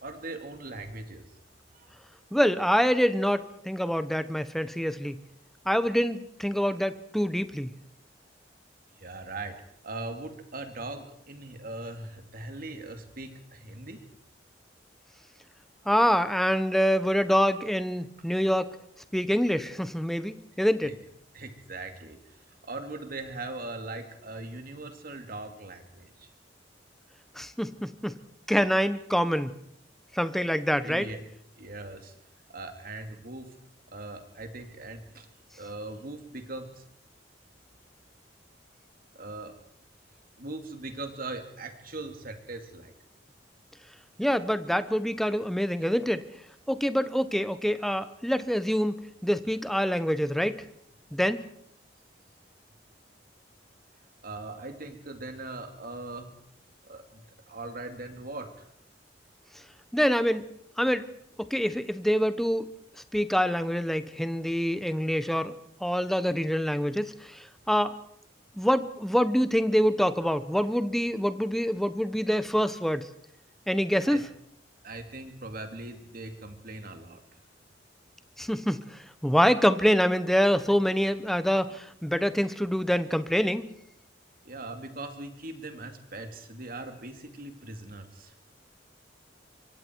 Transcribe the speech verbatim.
or their own languages. Well, I did not think about that, my friend, seriously. I didn't think about that too deeply. Yeah, right. Uh, would a dog in uh, Delhi uh, speak Hindi? Ah, and uh, would a dog in New York speak English? Maybe, isn't it? Exactly. Or would they have a, like a universal dog language? Canine common, something like that, right? Yeah, yes. Uh, and woof, uh, I think, and uh, woof becomes uh, woofs becomes a actual sentence like. Yeah, but that would be kind of amazing, isn't it? Okay, but okay, okay. Uh, let's assume they speak our languages, right? Then, Uh, I think then, uh, uh, uh, all right, then what? then I mean, I mean, okay, if if they were to speak our languages like Hindi, English, or all the other regional languages, uh, what what do you think they would talk about? What would the what would be what would be their first words? Any I, guesses? I think probably they complain a lot. Why complain? I mean, there are so many other better things to do than complaining. Yeah, because we keep them as pets. They are basically prisoners.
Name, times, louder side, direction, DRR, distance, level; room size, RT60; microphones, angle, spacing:
voice 1, 0.0-1.2 1.7-1.9 9.0-9.6 9.8-14.0 20.8-20.9 21.3-22.2 22.6-26.3 30.8-31.2 31.6-32.1 32.5-33.5 33.9-35.3 35.5-36.8 39.1-39.6 40.4-42.9 54.2-56.3 56.9-58.5 74.0-74.2 74.8-77.2 84.4-88.3, right 2 dB, 55° right, 6 dB, 2.5 m, -40 dB
voice 2, 2.3-5.2 5.6-7.7 15.9-18.7 19.1-21.0 27.4-28.2 28.5-29.5 30.1-31.1 44.2-46.3 46.7-50.6 51.1-51.4 59.9-60.5 60.8-61.1 61.4-62.7 63.1-65.5 65.8-68.0 68.6-73.1 73.7-74.2 78.4-83.7, equal, ahead, 12 dB, 1.0 m, -26 dB
25.0 x 24.0 x 4.6 m, 0.70 s
head